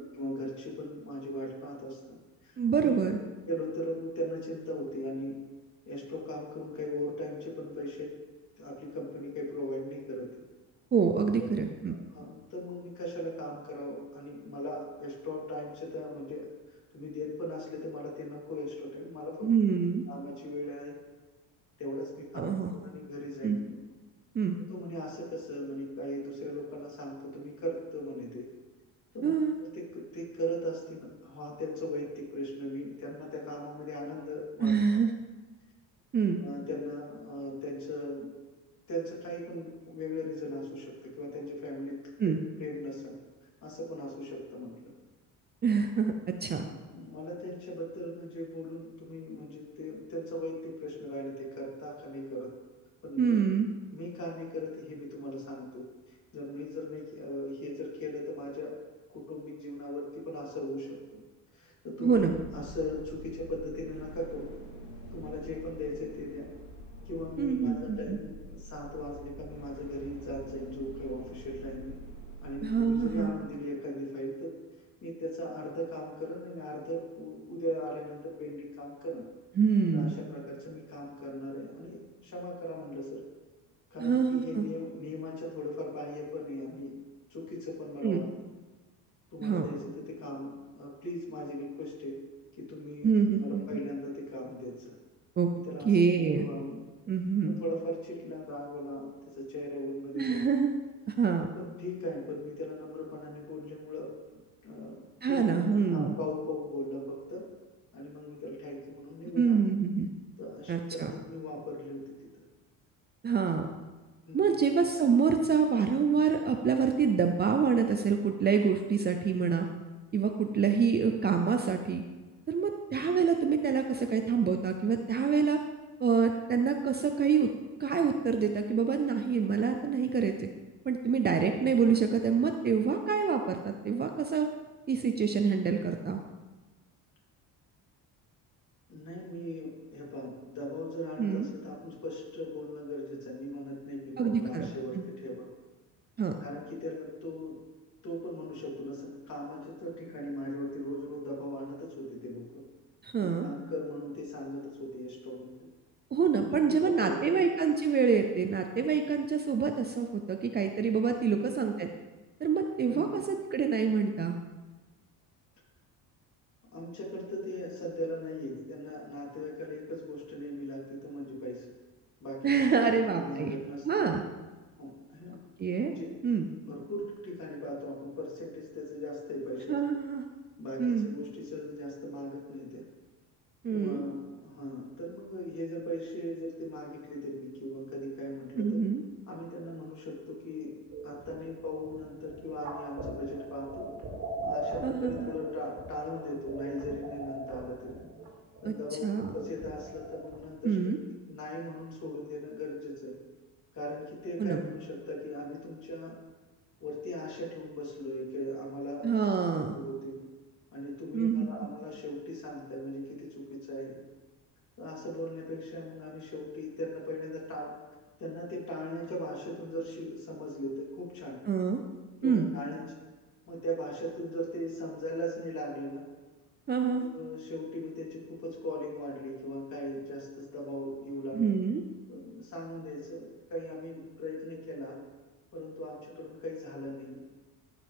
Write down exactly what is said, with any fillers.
किंवा घरचे पण माझी वाट पाहत असतात. मी बरोबर. गेलो तर मग त्यांना चिंता होती आणि एक्स्ट्रा काम करून काही ओव्हरटाईमचे पण पैसे आपली कंपनी काही प्रोव्हाईड नाही करत आहे. हो, अगदी तर खरं आहे. हं. हां, तर मग मी कशाला काम करावं आणि मला एक्स्ट्रा टाईमचं त्या म्हणजे तुम्ही देत पण असले तर मला ते नको एक्स्ट्रा टाईम. मला फक्त हं. कामाची वेळ आहे, तेवढंच मी हां, काम हां. करून आणि घरी जाईल. हं, हं. तर तो म्हणे, "असं कसं?" म्हणे, "काही दुसऱ्या लोकांना सांगतो तर मी करतो" म्हणे ते. तर हां. म्हटलं, "ते ते करत असतील ना." हा त्यांचा वैयक्तिक प्रश्न. मी त्यांना त्या कामामध्ये आनंद वाटतो. हं. अ, त्यांना अ, त्यांचं त्यांचं काही पण वेगळं रिझन असू शकतं किंवा त्यांच्या फॅमिलीत हं. त्यांचं प्रेम नसेल, असं पण असू शकतं म्हटलं. अच्छा. मला त्यांच्याबद्दल म्हणजे बोलून तुम्ही म्हणजे ते त्यांचा वैयक्तिक प्रश्न राहिला, ते करता का नाही करत. पण मी हं. मी का नाही करत हे मी तुम्हाला सांगतो. जर मी जर नाही के- अ, हे जर केलं तर माझ्या कौटुंबिक जीवनावरती पण असर होऊ शकतो. तर हो तुम्ही ना. असं चुकीच्या पद्धतीने नका करू. तुम्हाला जे पण द्यायचंय ते द्या किंवा हं, मी हं, माझा हं, हं. टाईम सात वाजले का मी माझ्या घरी जात जाईल, जो काही ऑफिशियल टाईम आहे आणि हां, तुम्ही हां, जरी हां. आणून दिली एखादी फाईल तर मी त्याचं अर्धं काम करेन आणि अर्धं उ उद्या आल्यानंतर पेंडिंग काम करेन. तर हं. अशा प्रकारचं मी काम करणार आहे आणि क्षमा करा म्हटलं सर. कारण हां, की हां, हे हां. नियम नियमाच्या थोडंफार बाह्य पण आहे आणि चुकीचं पण मला हं. वाटतं. तुम्हाला हां. द्यायचं तर ते काम प्लीज माझी रिक्वेस्ट आहे, की तुम्ही हं, हं, मला हं, हं. पहिल्यांदा ते काम देत जा. मी त्याला ओके. असं बोललो आम्ही. हं, मग हं. थोडाफार चिडला, रागावला. त्याच्या चेहऱ्यावरून दिसलं. हां. पण ठीक आहे. पण मी त्याला नम्रपणाने बोलल्यामुळं अ, हां ठीक ना. आहे. हां, हं. पाहू-पाहू बोलला फक्त आणि मग मी त्याला थँक यू म्हणून हं, निघून आलो. हं, हं, तर हं. अशी अच्छा. पद्धत मी वापरली होती तिथं. हां. हं, मग हं. जेव्हा समोरचा वारंवार आपल्यावरती दबाव आणत असेल कुठल्याही गोष्टीसाठी म्हणा किंवा कुठल्याही अ, कामासाठी, तर मग त्यावेळेला तुम्ही त्याला कसं काय थांबवता किंवा त्यावेळेला अ, त्यांना कसं काही उत काय उत्तर देता, की "बाबा नाही, मला आता नाही करायचंय." पण तुम्ही डायरेक्ट नाही बोलू शकत आहे. मग तेव्हा काय वापरतात? तेव्हा कसं ती सिच्युएशन हँडल करता? नाही मी हे पहा दबाव जर आणत हं. असेल तर आपण स्पष्ट बोलणं गरजेचं आहे. मी म्हणत नाही, की "बाबा अगदी खरं. हं. लाशेवरती ठेवा." हां. कारण की त्याला तो तो पण म्हणू शकतो ना, सर कामाच्या तर ठिकाणी माझ्यावरती रोज-रोज दबाव आणतच होते ते लोकं. हे हां. काम कर म्हणून ते सांगतच होते एक्स्ट्रा म्हणजे. हो ना, तर मी पण जेव्हा तिथं थोडं नातेवाईकांची वेळ येते, नातेवाईकांच्या सोबत असं होतं, की काहीतरी बाबा ती लोकं सांगतायत. तर मग तेव्हा हं. कसं तिकडे नाही म्हणता? आमच्याकडे तर ते सध्याला नाहीये. त्यांना नातेवाईकाला एकच गोष्ट नेहमी लागते ती म्हणजे पैसे. बाकी दुसरं अरे काही त्यांना बापरे! लागत नसतं. हां. हो, आहे ना. ओके. म्हणजे हं. भरपूर ठिकाणी पाहतो आपण पर्सेंटेज त्याचं जास्त आहे हां, पैशाचं. हां, हां. हं. बाकीच्या गोष्टीचं जास्त मागत नाही त्या किंवा हं. हां, तर मग हे जर पैसे जर ते मागितले त्यांनी किंवा कधी काय म्हटलं, हं, तर हं. आम्ही त्यांना म्हणू शकतो, की "आता नाही पाहू नंतर किंवा आम्ही आमचं बजेट पाहतो." मग अशा हां, हां, प्रकारे हां. थोडं टा टाळून देतो. नाही जरी नाही म्हणता आलं तरी. पण दबाव अच्छा. खूपच येत असला, तर मग नंतर हं. शेवटी नाही म्हणून सोडून देणं गरजेचं आहे. कारण की ते हो काय ना. म्हणू शकतात, की आम्ही तुमच्या वरती आशा ठेवून बसलोय, की आम्हाला तुमच्या हां. गोष्टी होतील आणि तुम्ही हं, हं, मला हं. आम्हाला शेवटी सांगताय म्हणजे किती चुकीचं आहे. तर असं बोलण्यापेक्षा मग आम्ही शेवटी त्यांना पहिल्यांदा टाळ त्यांना ते टाळण्याच्या भाषेतून जर शि समजले तर खूप छान हां. किंवा हं. टाळण्याची मग त्या भाषेतून जर ते समजायलाच नाही लागले ना, हां, तर हां. मग अ, शेवटी मग त्यांची खूपच कॉलिंग वाढली किंवा काय जास्तच दबाव येऊ लागला. हं. तर मग सांगून द्यायचं, काही आम्ही प्रयत्न केला, परंतु आमच्याकडून काही झालं नाही.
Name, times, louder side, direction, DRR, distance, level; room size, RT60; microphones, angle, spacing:
voice 1, 0.0-2.2 2.4-3.0 3.5-5.4 5.9-8.2 8.6-10.4 11.4-11.5 11.9-19.5 20.1-20.9 21.8-23.8 24.7-28.5 29.1-29.3 29.6-34.7 36.3-38.3 38.9-43.2 43.6-44.9 46.5-52.5 53.0-53.4 53.9-58.8 59.1-61.2 61.5-64.5 65.1-66.5 67.1-71.9 72.4-74.5 75.0-79.2 79.9-83.2 83.9-87.0 87.3-88.3 89.3-92.2 92.6-93.1 93.4-95.0 95.6-96.9 97.4-100.4 101.6-104.1 104.6-107.5 107.9-109.7 110.4-112.3 114.3-114.4 120.5-120.6 123.0-123.1 138.9-145.5 146.4-147.6 148.0-152.7 153.2-155.5 156.4-157.4 161.3-161.6 162.9-163.3 166.7-171.7 172.2-174.0 174.8-175.4 175.9-176.1 176.6-179.8 180.6-182.8 183.7-188.8 189.3-190.8 191.0-193.9 194.4-198.0 198.6-203.2 203.7-206.2 206.8-209.1 209.7-210.2 210.7-214.0 214.8-217.8 218.2-221.4 222.2-222.8 223.5-226.0 226.9-231.5 232.1-235.0 235.5-237.2, left 1 dB, 50° left, -3 dB, 3.5 m, -39 dB
voice 2, 2.6-3.2 10.9-12.0 19.4-20.0 22.4-22.7 23.4-23.6 24.3-24.6 29.2-29.5 34.6-35.1 36.1-36.4 42.2-42.4 45.6-46.6 53.2-53.7 62.0-62.3 67.4-68.2 72.6-73.3 79.6-80.2 84.0-84.7 88.0-88.2 89.4-89.7 93.0-93.8 95.4-95.5 95.8-96.5 97.1-97.5 100.1-100.7 101.1-101.5 105.2-106.2 109.4-110.1 110.7-111.1 113.2-113.7 114.3-119.7 120.1-122.0 122.5-125.6 126.0-127.5 127.8-130.5 130.9-134.5 134.9-136.2 141.2-141.5 144.2-145.0 146.2-146.3 153.0-153.5 156.1-161.9 162.4-164.4 172.4-173.5 173.8-174.2 175.6-175.9 176.2-176.5 179.7-180.2 180.8-181.1 183.6-184.0 188.6-189.0 194.8-195.3 198.6-198.7 199.0-199.3 200.6-201.0 204.4-204.6 209.0-209.7 211.1-211.5 221.5-221.8 222.2-222.5 226.7-227.1 231.3-231.8, right 6 dB, 25° right, 5 dB, 0.5 m, -27 dB
sound 1, 62.1-73.2, right 1 dB, 65° left, 2.9 m, -46 dB
sound 2, 190.9-198.3 198.5-198.6 198.9-199.0 199.2-200.4, right 2 dB, 40° right, 2.5 m, -40 dB
14.0 x 6.0 x 3.5 m, 1.2 s
cardioid pair, 125°, 39 cm